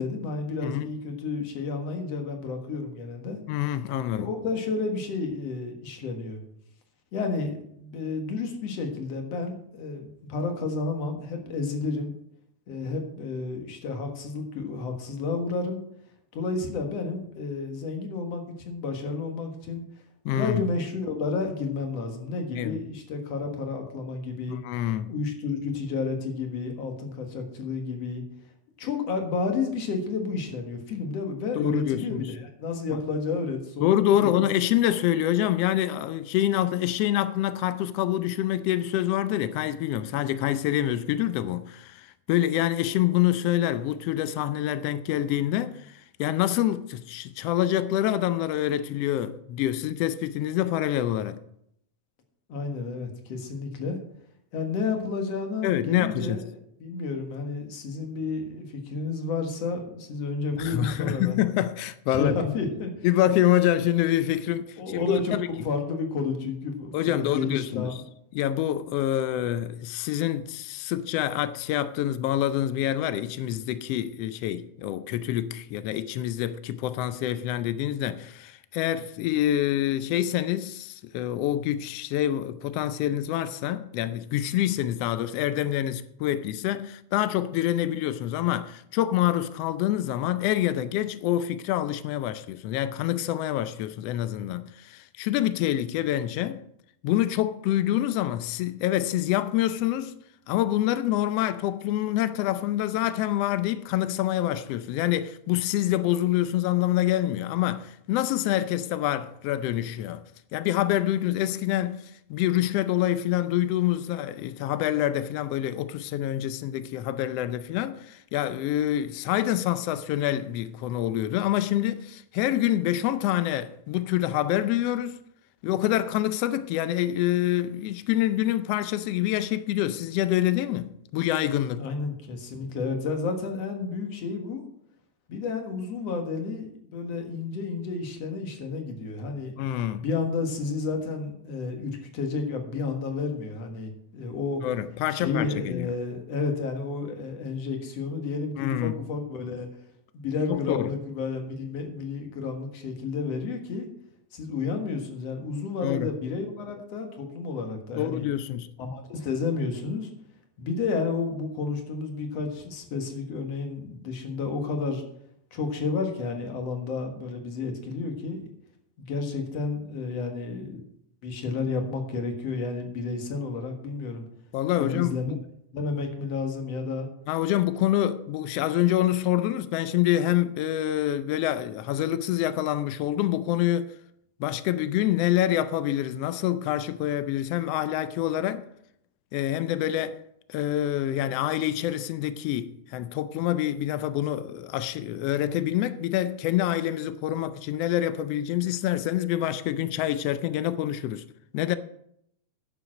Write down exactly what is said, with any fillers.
dedim. Hani Hı biraz hı. iyi kötü şeyi anlayınca ben bırakıyorum genelde. Hı hı, anladım. Orada şöyle bir şey e, işleniyor. Yani e, dürüst bir şekilde ben e, para kazanamam, hep ezilirim, e, hep e, işte haksızlık haksızlığa uğrarım. Dolayısıyla benim e, zengin olmak için, başarılı olmak için Hı. gayrimeşru yollara girmem lazım. Ne gibi? Evet. İşte kara para aklama gibi, Hı. uyuşturucu ticareti gibi, altın kaçakçılığı gibi. Çok a- bariz bir şekilde bu işleniyor filmde ve Doğru öğretiliyor bir de. diyorsunuz. Yani nasıl yapılacağı öğret, Doğru somut bir doğru. Onu şekilde. eşim de söylüyor hocam. Yani şeyin altına, eşeğin aklına karpuz kabuğu düşürmek diye bir söz vardır ya. Kays bilmiyorum. Sadece Kayseri'ye mi özgüdür de bu. Böyle yani eşim bunu söyler. Bu türde sahneler denk geldiğinde yani nasıl ç- çalacakları adamlara öğretiliyor diyor. Sizin tespitinizle paralel olarak. Aynen, evet, kesinlikle. Yani ne yapılacağına Evet, ne gelince yapacağız? bilmiyorum. Hani sizin bir fikriniz varsa siz önce buyurun, sonra ben şey Vallahi yapayım. bir bakayım hocam şimdi bir fikrim. O, Şimdi o da bu tabii çok ki farklı bir konu çünkü bu hocam çok doğru geniş daha. diyorsunuz. Ya bu e, sizin sıkça at şey yaptığınız, bağladığınız bir yer var ya içimizdeki e, şey, o kötülük ya da içimizdeki potansiyel falan dediğinizde eğer e, şeyseniz e, o güç şey potansiyeliniz varsa yani güçlüyseniz daha doğrusu erdemleriniz kuvvetliyse daha çok direnebiliyorsunuz ama çok maruz kaldığınız zaman er ya da geç o fikre alışmaya başlıyorsunuz. Yani kanıksamaya başlıyorsunuz en azından. Şu da bir tehlike bence. Bunu çok duyduğunuz zaman siz- evet siz yapmıyorsunuz ama bunları normal toplumun her tarafında zaten var deyip kanıksamaya başlıyorsunuz. Yani bu siz de bozuluyorsunuz anlamına gelmiyor ama nasılsa herkeste vara dönüşüyor. Ya bir haber duydunuz eskiden bir rüşvet olayı filan duyduğumuzda işte haberlerde filan böyle otuz sene öncesindeki haberlerde filan ya e, sahiden sansasyonel bir konu oluyordu ama şimdi her gün beş on tane bu türde haber duyuyoruz. Ve o kadar kanıksadık ki yani e, e, hiç günün günün parçası gibi yaşayıp gidiyoruz. Sizce de öyle değil mi? Bu yaygınlık. Aynen, kesinlikle, evet. Ya zaten en büyük şey bu. Bir de en uzun vadeli böyle ince ince işlene işlene gidiyor. Hani Hmm, bir anda sizi zaten e, ürkütecek, ya bir anda vermiyor. Hani e, o doğru. Parça şeyi, parça geliyor. e, evet, yani o e, enjeksiyonu diyelim ki ufak Hmm, ufak böyle birer çok doğru. gramlık, böyle milime- miligramlık şekilde veriyor ki siz uyanmıyorsunuz. Yani uzun vadede Doğru. birey olarak da toplum olarak da Doğru yani diyorsunuz. amacı sezemiyorsunuz. Bir de yani o, bu konuştuğumuz birkaç spesifik örneğin dışında o kadar çok şey var ki yani alanda böyle bizi etkiliyor ki gerçekten e, yani bir şeyler yapmak gerekiyor. Yani bireysel olarak bilmiyorum. Vallahi Hani hocam izleme, bu izlememek mi lazım ya da Ha hocam bu konu bu şey, az önce onu sordunuz. Ben şimdi hem e, böyle hazırlıksız yakalanmış oldum. Bu konuyu başka bir gün neler yapabiliriz, nasıl karşı koyabiliriz hem ahlaki olarak e, hem de böyle e, yani aile içerisindeki yani topluma bir bir defa bunu aşı, öğretebilmek bir de kendi ailemizi korumak için neler yapabileceğimizi isterseniz bir başka gün çay içerken gene konuşuruz. Neden?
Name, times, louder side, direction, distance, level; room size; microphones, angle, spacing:
voice 1, 0.0-3.4 4.1-6.4 7.1-12.1 12.7-15.8 16.3-19.8 20.3-24.6 25.1-28.2 28.8-34.5 52.5-54.0 54.5-56.4 56.8-61.4 62.1-63.1 64.8-68.0 131.8-134.6 135.3-139.6 140.0-144.6 145.1-149.7 150.1-153.9 154.3-158.3 158.8-160.1 160.6-165.0 165.5-168.5 169.0-170.9 171.2-174.3 174.8-175.4 175.7-177.1, left 4 dB, 60° left, 2.5 m, -31 dB
voice 2, 3.5-4.3 20.2-20.6 22.5-22.8 24.5-25.1 31.6-32.2 32.9-33.0 33.8-51.4 55.6-56.4 60.6-62.5 63.0-65.5 66.9-68.0 68.3-96.6 97.0-100.2 100.5-110.2 110.5-112.0 112.3-125.2 125.6-131.9 139.6-140.0 144.6-145.9 148.6-149.0 150.5-150.9 155.8-156.1 158.0-158.7 174.5-175.4 177.3-183.9 184.4-188.6 189.3-190.2 190.5-201.2 201.5-201.8, left 13 dB, 85° left, 1.4 m, -26 dB
11.0 x 7.0 x 6.3 m
omnidirectional pair, 3.5 m